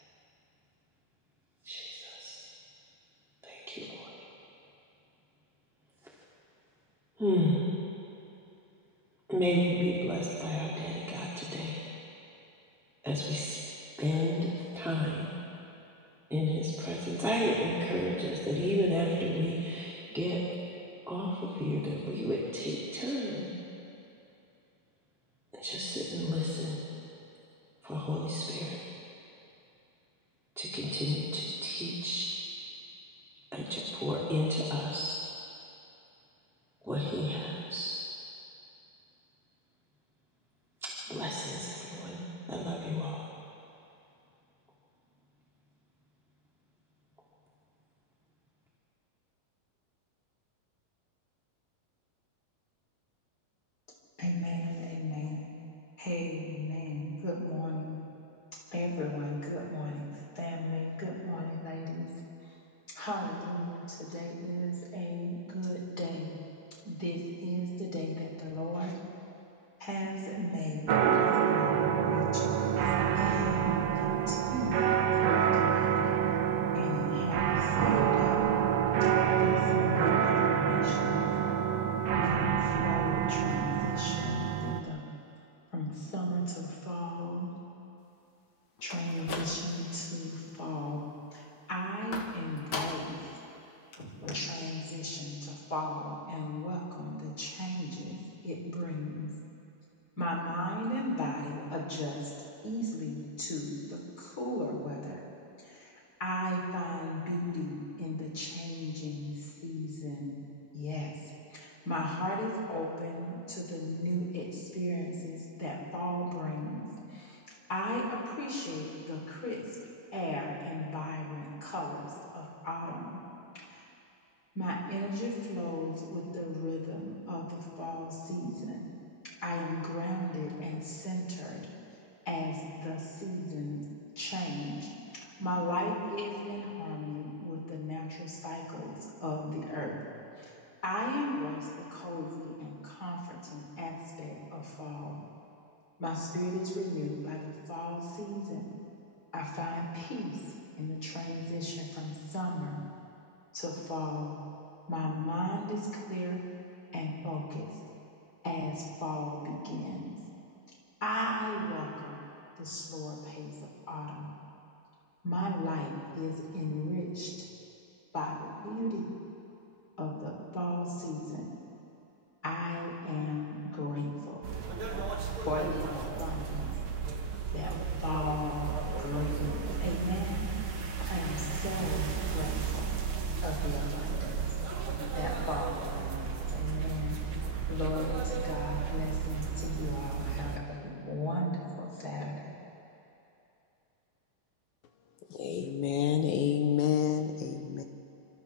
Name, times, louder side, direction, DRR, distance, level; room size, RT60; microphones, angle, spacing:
voice 1, 1.6-2.4 3.4-4.2 7.2-7.6 9.3-11.8 13.0-13.6 14.0-15.3 16.3-20.4 21.1-23.5 25.5-26.8 27.8-28.8 30.6-32.2 33.5-35.2 36.8-38.0 40.8-43.2, left 1 dB, ahead, -7 dB, 2.2 m, -32 dB
voice 2, 54.2-55.5 56.0-58.0 58.5-62.1 62.4-62.6 62.9-66.4 66.8-69.0 69.8-72.8 73.1-76.0 76.7-78.5 79.4-81.3 82.1-85.0 85.7-87.5 88.8-93.1 94.0-98.2 98.4-99.3 100.2-102.3 102.6-105.3 105.6-105.9 106.2-110.4 110.7-111.1 111.5-117.4 117.7-119.7 120.1-123.2 123.5-123.9 124.5-128.9 129.4-131.6 132.2-133.8 134.2-140.0 140.4-140.5 140.8-145.2 146.0-148.7 149.3-150.4 150.8-152.8 153.5-154.4 154.9-156.4 156.9-157.8 158.4-160.1 161.0-162.2 162.6-163.5 163.9-164.3 165.2-167.5 168.1-169.1 170.0-171.5 172.4-174.5 175.4-176.7 177.5-177.7 178.0-180.5 181.1-182.9 183.4-184.3 185.1-187.4 187.7-192.5, left 1 dB, 25° left, -3 dB, 4.4 m, -36 dB
sound 1, 70.9-84.8, right 9 dB, 90° right, 1.4 m, -27 dB
sound 2, 88.8-89.9 90.3-90.8 92.1-93.2 93.6-93.7 93.9-94.0 94.3-94.4, left 3 dB, 50° left, 1.7 m, -39 dB
sound 3, 174.4-190.6, right 6 dB, 55° right, 1.6 m, -34 dB
voice 3, 195.4-197.8, left 9 dB, 85° left, 6 dB, 2.9 m, -29 dB
29.5 x 26.0 x 3.6 m, 2.9 s
omnidirectional pair, 4.0 m